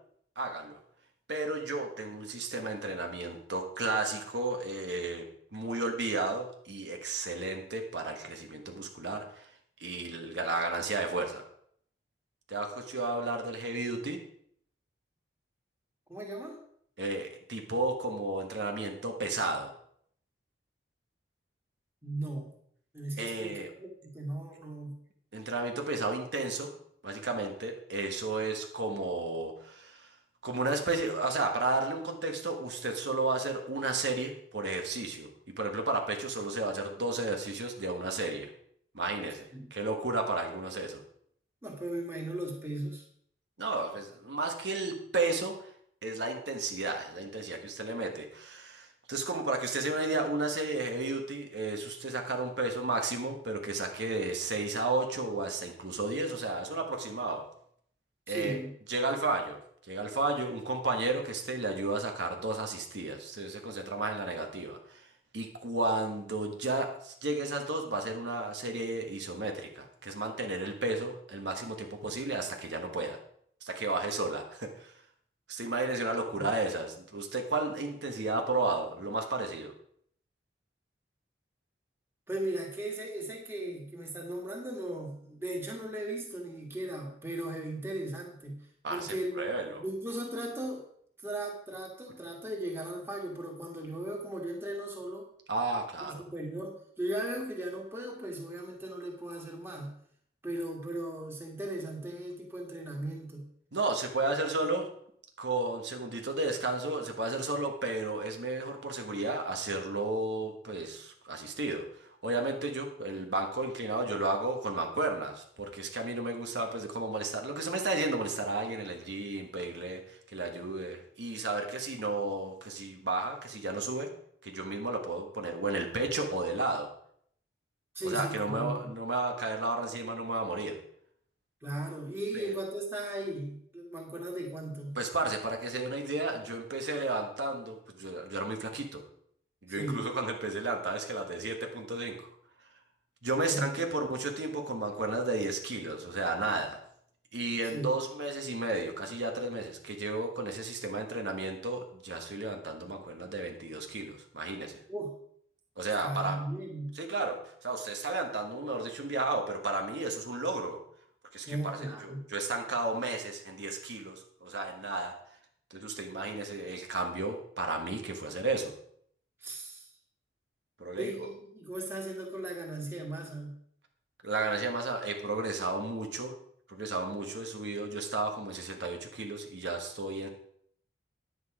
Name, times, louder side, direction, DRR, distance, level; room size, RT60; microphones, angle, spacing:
voice 1, 0.4-0.8 1.3-5.2 5.5-9.5 9.8-11.4 12.5-14.2 17.0-19.7 23.2-23.7 25.3-26.7 27.0-30.1 30.4-35.3 35.6-38.5 38.9-41.0 43.6-45.7 46.0-57.4 58.3-58.6 58.9-59.6 59.9-65.0 65.3-73.2 73.6-74.9 75.5-79.7 88.8-89.8 95.5-96.2 103.7-104.9 105.4-124.1 124.4-126.9 128.0-130.8 132.3-132.5 134.9-139.0 139.6-142.2 143.2-146.8 147.3-154.8 155.8-156.4 156.9-160.8 161.3-165.1 165.7-168.7 170.8-171.3 174.2-176.3 176.7-180.3, right 2 dB, 80° right, 4 dB, 1.4 m, -33 dB
voice 2, 16.1-16.6 22.0-22.5 22.9-25.0 39.5-39.7 41.6-43.0 58.3-58.7 76.3-76.5 82.3-88.6 88.9-89.5 89.8-90.9 91.2-95.3 96.2-99.9 100.4-103.5 127.9-128.9 131.6-135.0 139.7-140.1 143.5-143.8 147.7-148.0 154.9-155.1 156.0-156.9 161.5-162.3 169.4-169.9 171.0-173.6, right 1 dB, 15° right, -1 dB, 2.0 m, -37 dB
10.5 x 8.1 x 4.9 m, 0.65 s
head